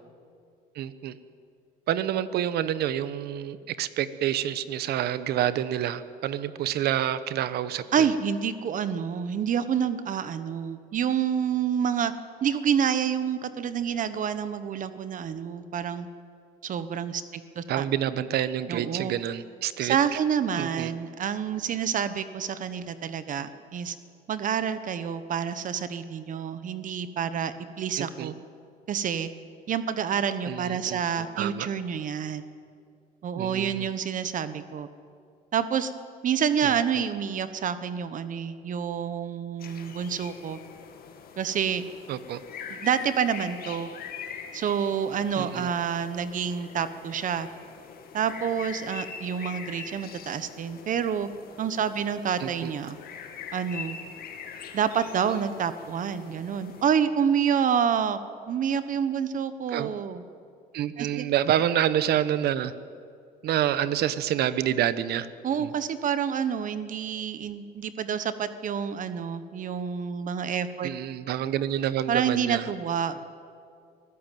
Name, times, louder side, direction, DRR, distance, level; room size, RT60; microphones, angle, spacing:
voice 1, 0.7-1.2 1.9-8.1 17.7-20.0 20.6-20.9 28.0-28.3 30.5-31.0 31.4-31.7 33.3-33.9 36.6-36.8 42.1-42.4 45.4-45.7 52.4-52.7 59.7-59.9 60.7-62.7 63.4-65.3 65.6-65.7 70.8-72.7, right 11 dB, 70° right, 14 dB, 1.1 m, -28 dB
voice 2, 7.9-12.1 12.4-16.1 16.6-17.8 18.7-19.1 19.8-23.9 24.3-28.4 28.9-29.3 29.7-32.5 33.2-34.9 35.5-35.9 36.2-40.6 41.4-41.8 42.7-43.9 44.5-47.5 48.1-51.3 51.6-53.0 53.5-54.0 54.7-58.2 58.5-60.2 61.0-61.3 65.4-70.9 72.1-73.2, right 7 dB, 50° right, 12 dB, 1.2 m, -28 dB
sound 1, 39.6-56.8, left 7 dB, 65° left, 2.5 m, -43 dB
24.0 x 14.5 x 9.3 m, 2.3 s
cardioid pair, 110°, 17 cm